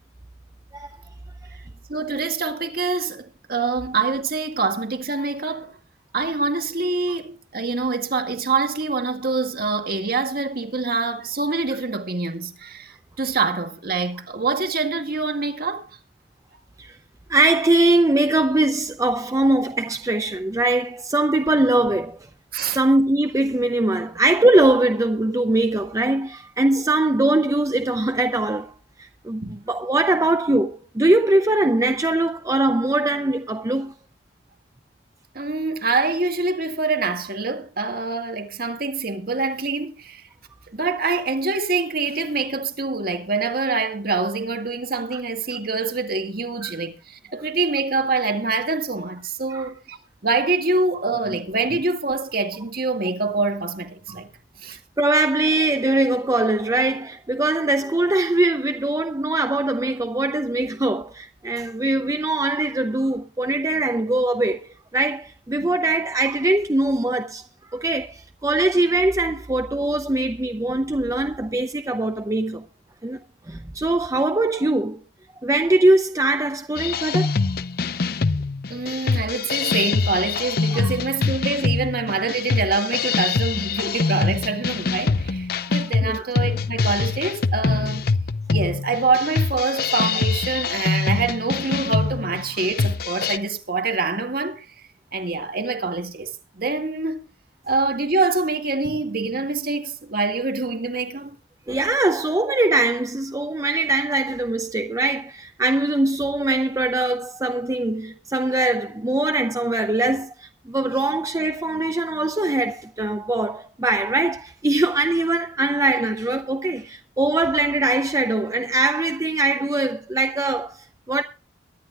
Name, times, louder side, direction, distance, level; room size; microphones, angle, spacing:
voice 1, 1.9-5.7 6.1-15.9 22.5-22.8 29.4-29.6 35.4-40.2 40.7-50.0 50.2-54.3 54.6-54.8 78.7-88.0 88.5-94.7 95.1-96.3 96.6-97.2 97.7-101.4, right 3 dB, 55° right, 2.0 m, -25 dB
voice 2, 17.3-22.2 22.6-28.7 29.0-33.9 45.1-45.2 46.6-46.8 49.5-49.7 54.1-54.2 54.7-67.4 67.7-72.7 73.0-73.2 73.5-75.0 75.4-77.3 80.7-81.0 85.6-86.3 101.7-121.2, right 2 dB, 20° right, 0.6 m, -22 dB
sound 1, 76.8-93.4, left 4 dB, 55° left, 0.6 m, -24 dB
23.0 x 11.0 x 2.4 m
head